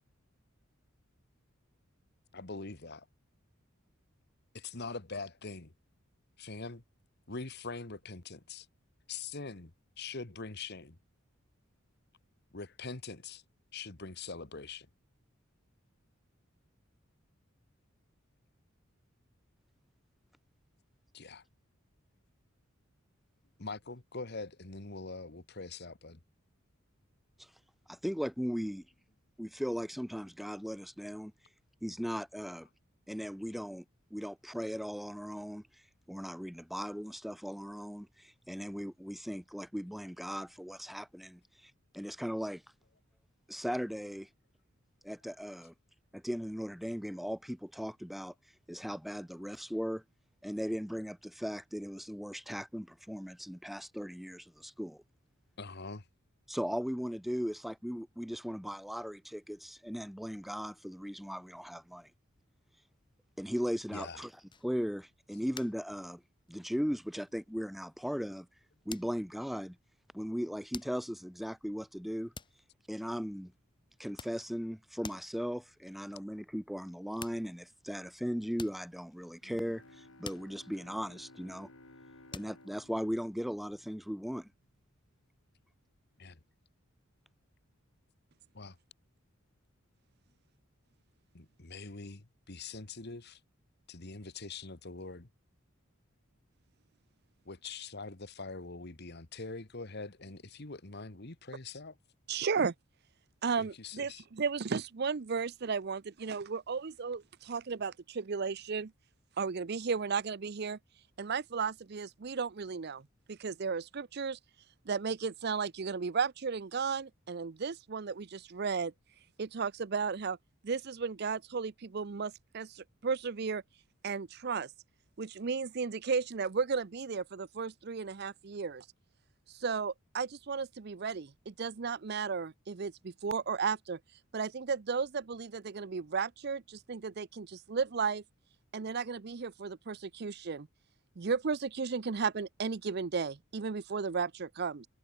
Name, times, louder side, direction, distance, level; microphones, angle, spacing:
voice 1, 2.3-3.1 4.5-5.7 6.4-6.8 7.3-8.7 9.1-9.7 10.0-11.0 12.5-13.4 13.7-14.9 21.1-21.4 23.6-26.2 55.6-56.0 63.9-64.2 86.2-86.4 88.5-88.8 91.3-93.4 93.9-95.3 97.4-102.0 103.6-104.2, left 4 dB, 50° left, 1.5 m, -43 dB
voice 2, 27.9-28.8 29.4-31.3 31.8-32.7 33.1-33.8 34.1-42.6 43.5-44.3 45.0-45.7 46.1-48.3 48.7-50.0 50.4-55.0 56.5-62.1 63.4-64.3 64.6-66.2 66.5-68.5 68.9-69.8 70.1-72.3 72.9-73.5 74.0-81.7 82.3-84.5, equal, ahead, 0.6 m, -38 dB
sound 1, 64.5-65.0 65.5-66.0 66.2-66.7 67.2-67.4 68.9-69.6 70.7-71.2 72.4-73.3 73.9-74.8 75.0-75.5 76.8-76.9 77.2-78.0 78.5-79.9 80.2-81.5 82.3-83.0, left 4 dB, 25° left, 1.6 m, -48 dB
Bowed string instrument, 79.4-84.6, left 1 dB, 90° left, 7.5 m, -57 dB
voice 3, 102.3-102.7 103.4-108.9 109.4-110.8 111.2-113.0 113.3-114.4 114.9-118.9 119.4-120.4 120.6-123.6 124.0-124.7 125.2-128.8 129.6-134.0 134.3-138.2 138.7-140.7 141.2-144.9, right 5 dB, 50° right, 0.6 m, -34 dB
head